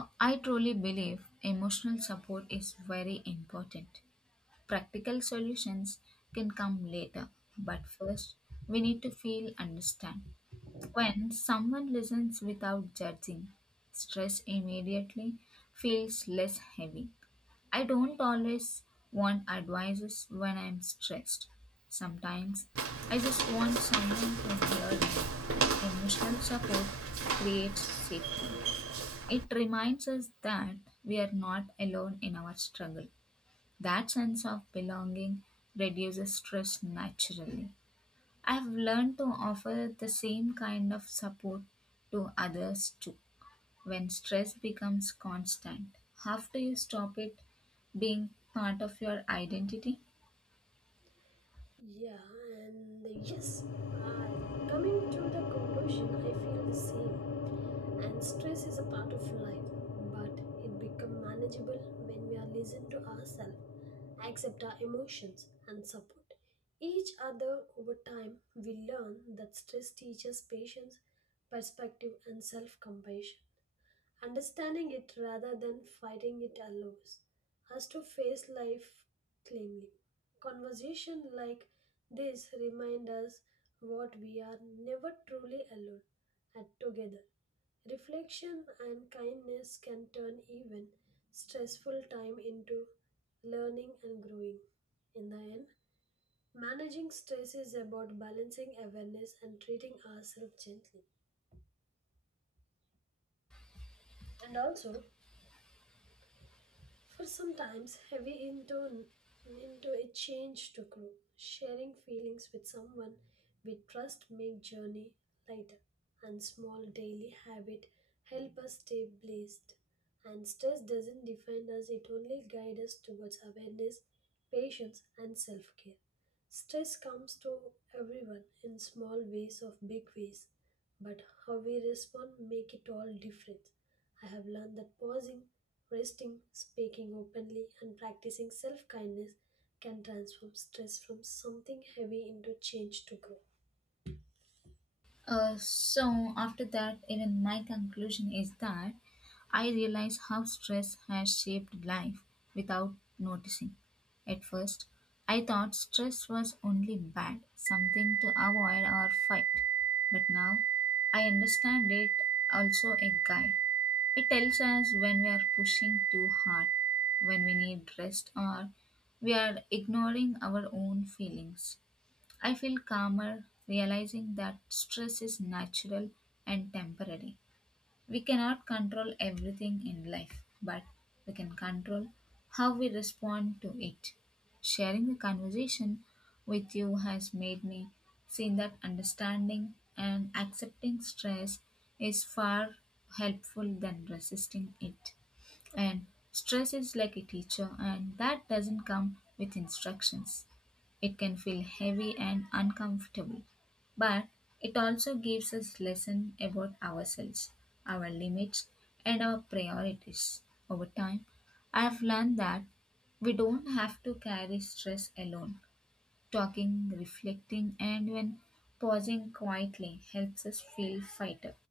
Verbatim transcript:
I truly believe emotional support is very important. Practical solutions can come later, but first we need to feel understand. When someone listens without judging, stress immediately feels less heavy. I don't always want advices when I'm stressed. Sometimes I just want someone to hear me. Emotional support creates safety. It reminds us that we are not alone in our struggle. That sense of belonging reduces stress naturally. I have learned to offer the same kind of support to others too. When stress becomes constant, how do you stop it being part of your identity? Yeah, and yes, uh, coming to the conclusion, I feel the same. And stress is a part of life, but it becomes manageable when we are listen to ourselves, accept our emotions, and support each other over time. We learn that stress teaches patience, perspective, and self-compassion. Understanding it rather than fighting it allows us to face life calmly. Conversation like this remind us what we are never truly alone and together. Reflection and kindness can turn even stressful time into learning and growing. In the end, managing stress is about balancing awareness and treating ourselves gently. And also, for sometimes heavy into, into a change to grow. Sharing feelings with someone we trust make journey lighter and small daily habit help us stay blessed. And stress doesn't define us, it only guides us towards awareness, patience and self-care. Stress comes to everyone in small ways of big ways, but how we respond make it all different. I have learned that pausing, resting, speaking openly, and practicing self kindness can transform stress from something heavy into change to grow. Uh, so, after that, even my conclusion is that I realize how stress has shaped life without noticing. At first, I thought stress was only bad, something to avoid or fight. But now, I understand it also a guide. It tells us when we are pushing too hard, when we need rest, or we are ignoring our own feelings. I feel calmer realizing that stress is natural and temporary. We cannot control everything in life, but we can control how we respond to it. Sharing the conversation with you has made me see that understanding and accepting stress is far helpful than resisting it. And stress is like a teacher, and that doesn't come with instructions. It can feel heavy and uncomfortable, but it also gives us lesson about ourselves, our limits, and our priorities. Over time, I have learned that we don't have to carry stress alone. Talking, reflecting, and when pausing quietly helps us feel fighter.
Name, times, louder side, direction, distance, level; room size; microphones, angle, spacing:
voice 1, 0.0-3.9 4.7-6.0 6.3-7.3 7.6-8.3 8.7-10.3 10.9-13.5 14.0-17.1 17.7-18.8 19.1-21.4 21.9-22.7 23.1-25.3 25.8-26.9 27.4-28.6 29.3-33.1 33.8-35.4 35.7-37.7 38.4-41.7 42.1-43.2 43.4-43.5 43.8-45.9 46.2-47.4 47.9-50.0 104.2-104.3 145.3-149.0 149.2-152.2 152.5-153.8 154.3-154.8 155.3-157.4 157.7-159.4 160.1-160.6 161.1-162.1 162.5-163.6 164.2-166.7 167.2-168.7 169.2-171.7 172.4-176.1 176.5-177.4 178.1-180.9 181.3-182.1 182.5-184.1 184.6-186.0 186.5-187.9 188.3-191.6 192.0-192.8 193.1-194.9 195.4-196.1 196.3-200.4 201.0-203.4 204.0-204.3 204.6-207.5 207.9-208.6 209.0-210.4 210.7-211.2 211.7-212.7 213.2-215.6 216.3-218.4 218.8-221.5, left 1 dB, 5° left, 0.5 m, -35 dB
voice 2, 10.6-10.9 51.8-57.2 58.0-59.6 60.0-63.6 64.2-66.1 66.8-71.0 71.5-73.4 74.2-77.2 77.7-78.9 79.4-79.9 80.4-81.6 82.1-83.4 83.8-86.0 86.5-87.2 87.8-90.9 91.3-92.9 93.4-94.7 95.1-95.7 96.5-100.8 104.4-105.1 107.1-109.1 109.4-113.2 113.6-115.1 115.5-115.8 116.2-117.9 118.3-119.6 120.2-124.0 124.5-126.0 126.5-130.4 131.0-133.6 134.2-135.5 135.9-139.3 139.8-143.4 144.1-144.2, right 4 dB, 30° right, 0.8 m, -43 dB
Walk footsteps, 22.8-29.5, right 4 dB, 85° right, 0.7 m, -35 dB
sound 1, 53.2-65.4, left 5 dB, 55° left, 0.5 m, -39 dB
sound 2, 157.7-167.7, right 9 dB, 55° right, 0.3 m, -30 dB
2.7 x 2.7 x 2.8 m
head